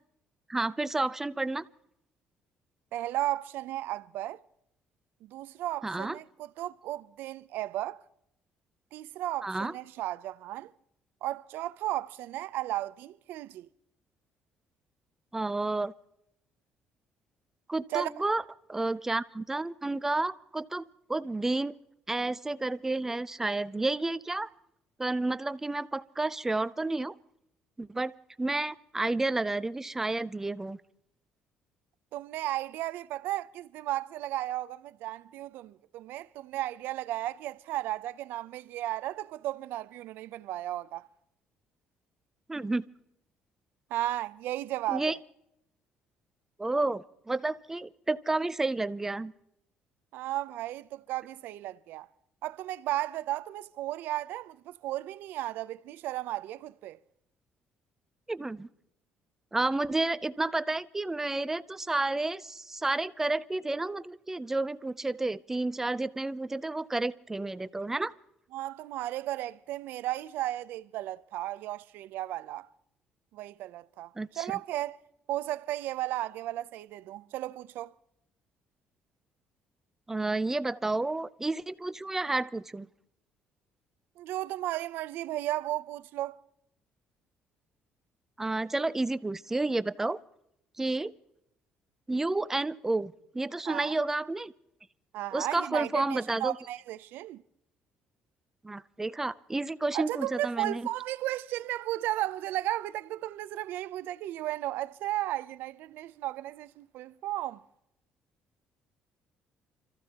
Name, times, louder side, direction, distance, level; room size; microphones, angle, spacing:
voice 1, 0.5-1.7 5.8-6.2 9.4-9.7 15.3-15.9 17.7-18.4 18.7-21.8 22.1-24.5 25.0-27.1 27.8-28.1 28.4-30.8 42.5-42.8 44.9-45.2 46.6-49.3 58.3-58.7 59.5-68.1 74.2-74.5 80.1-82.9 88.4-90.2 90.8-91.1 92.1-94.5 95.3-96.6 98.6-100.9, right 2 dB, 10° right, 0.5 m, -31 dB
voice 2, 2.9-4.4 5.2-8.0 8.9-10.7 11.2-13.7 17.9-18.1 32.1-41.0 43.9-45.2 50.1-52.1 52.4-57.0 68.5-72.7 73.3-74.1 74.4-75.0 75.3-77.9 84.2-86.4 93.7-93.9 95.1-97.4 99.9-107.6, right 15 dB, 80° right, 0.6 m, -34 dB
28.5 x 14.5 x 2.9 m
cardioid pair, 135°, 3 cm